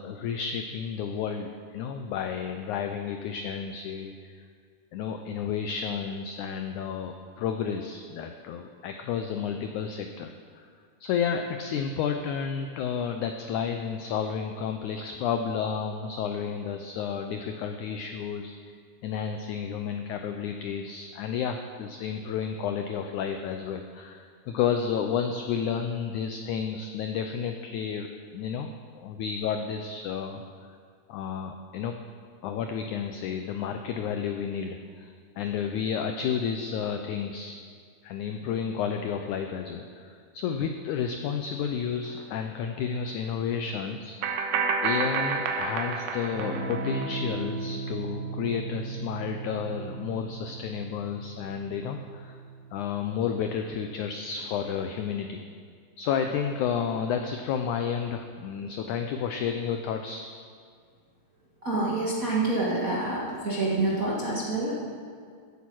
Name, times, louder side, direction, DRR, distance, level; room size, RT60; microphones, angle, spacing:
voice 1, 0.0-4.3 4.9-10.7 11.0-18.5 19.0-30.4 31.1-32.0 32.4-37.6 38.0-44.2 44.8-52.4 52.7-55.4 56.0-60.3, left 7 dB, 85° left, 6 dB, 1.7 m, -31 dB
sound 1, 42.2-42.3 44.2-47.1, right 5 dB, 90° right, 2.9 m, -29 dB
Electric guitar / Strum, 46.3-54.6, right 3 dB, 65° right, 4.3 m, -37 dB
voice 2, 61.6-64.7, right 2 dB, 35° right, -6 dB, 1.3 m, -27 dB
15.5 x 8.4 x 6.2 m, 2.1 s
omnidirectional pair, 4.2 m